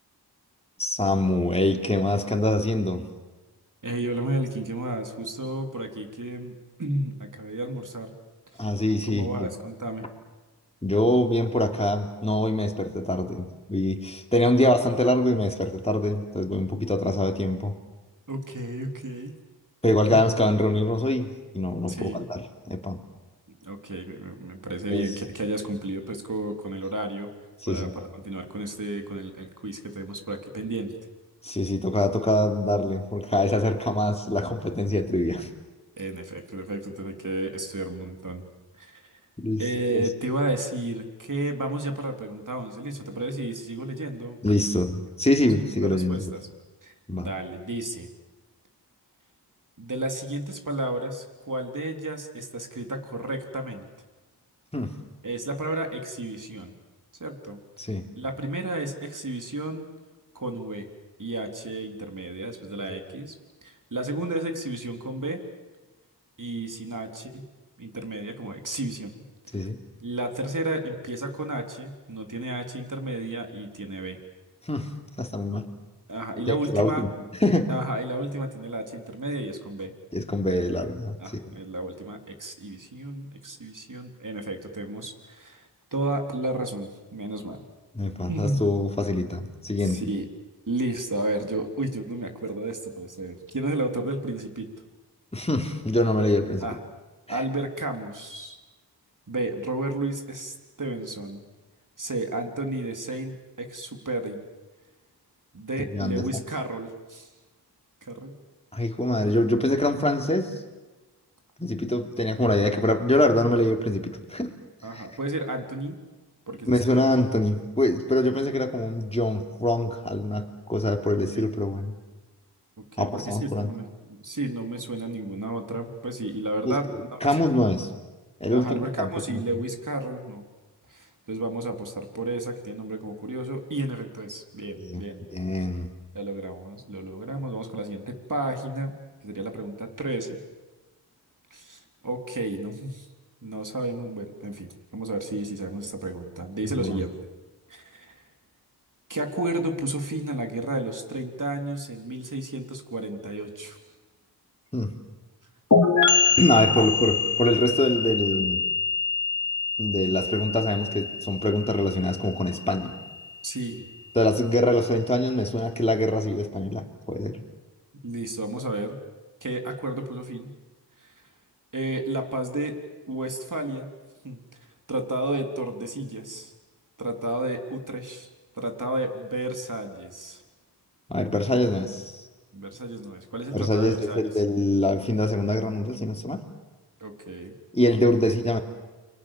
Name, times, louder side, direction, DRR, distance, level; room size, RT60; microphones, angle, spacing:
voice 1, 0.8-3.1 8.6-9.5 10.8-17.7 19.8-23.0 24.9-25.1 27.6-27.9 31.4-35.5 39.4-39.6 39.9-40.1 44.4-46.3 47.1-47.3 54.7-54.9 57.8-58.0 62.9-63.0 69.5-69.8 74.7-74.9 75.2-75.7 76.5-77.1 77.4-77.7 80.1-81.5 88.0-90.0 95.3-96.7 97.3-97.4 105.9-106.4 108.7-110.6 111.6-114.5 114.9-115.1 116.7-121.9 123.0-123.7 126.6-126.8 127.2-127.9 128.4-129.4 134.8-135.0 135.3-135.9 146.6-147.0 154.7-154.9 156.4-158.6 159.8-162.9 164.2-167.4 181.1-182.2 183.5-186.4 187.7-188.6, left 1 dB, 15° left, 4 dB, 3.5 m, -24 dB
voice 2, 3.8-6.5 6.8-8.2 9.1-10.1 14.6-14.7 18.3-19.3 20.1-20.2 21.9-22.3 23.5-27.3 27.7-30.9 36.0-38.4 38.8-39.0 39.6-44.8 45.4-45.5 45.8-46.4 46.8-48.1 49.8-53.9 55.2-56.7 57.2-57.6 58.2-59.9 60.3-60.9 61.2-63.3 63.6-65.4 66.4-67.5 67.8-69.1 69.4-69.7 70.0-74.2 76.1-77.1 77.7-79.9 81.2-87.6 88.2-88.6 89.8-90.2 90.7-94.7 96.6-96.8 97.3-98.6 99.3-101.4 102.0-104.4 105.5-107.3 108.0-108.4 114.8-116.0 116.5-117.2 121.3-121.4 123.0-127.5 128.5-130.4 130.9-135.2 136.1-139.0 139.2-140.4 141.5-143.1 143.4-147.1 147.7-148.2 149.1-153.8 156.7-156.9 163.4-163.9 168.0-169.0 169.4-170.5 171.0-171.1 171.7-172.8 173.1-173.9 174.2-174.4 174.9-176.5 177.0-178.3 178.5-180.4 182.5-184.2 187.0-187.5, right 2 dB, 50° right, 5 dB, 3.8 m, -32 dB
sound 1, 155.7-163.3, left 5 dB, 45° left, 3.0 m, -25 dB
29.5 x 23.5 x 7.6 m, 1.2 s
cardioid pair, 50°, 40 cm